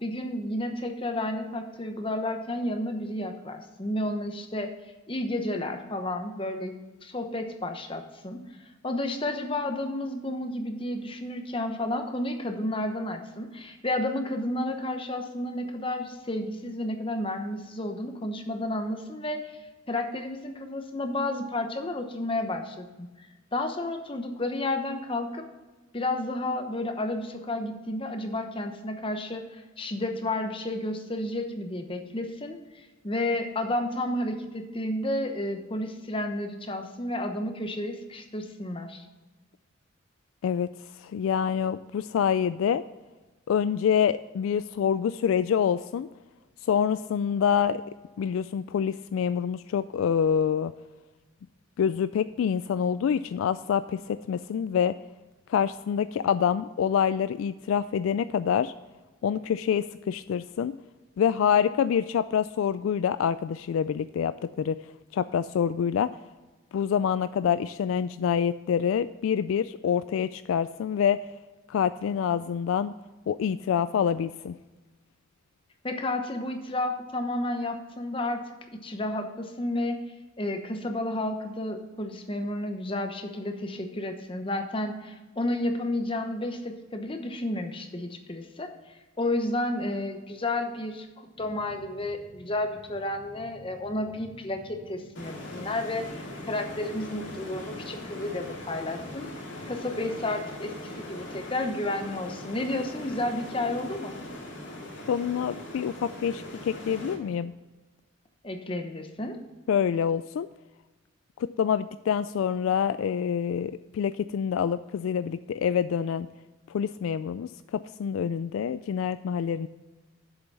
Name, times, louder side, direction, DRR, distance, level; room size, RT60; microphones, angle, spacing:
voice 1, 0.0-4.7 5.1-6.7 7.0-8.4 8.8-19.6 19.9-25.4 25.9-32.6 33.0-39.0 75.8-78.4 78.7-80.0 80.4-88.7 89.2-91.1 91.4-99.3 99.7-104.2 108.4-109.4, left 1 dB, 25° left, 6 dB, 1.0 m, -31 dB
voice 2, 41.0-42.8 43.5-46.1 46.7-47.8 48.2-50.7 51.8-54.9 55.5-58.7 59.2-60.7 61.2-64.8 65.1-66.1 66.7-71.2 71.7-72.9 73.3-74.6 105.1-107.5 109.7-110.5 111.4-116.3 116.7-119.7, left 8 dB, 90° left, 14 dB, 0.3 m, -26 dB
sound 1, 91.3-99.2, right 1 dB, 5° right, 2.1 m, -52 dB
sound 2, 95.1-107.1, left 1 dB, 65° left, 2.8 m, -40 dB
8.0 x 7.0 x 5.5 m, 1.2 s
head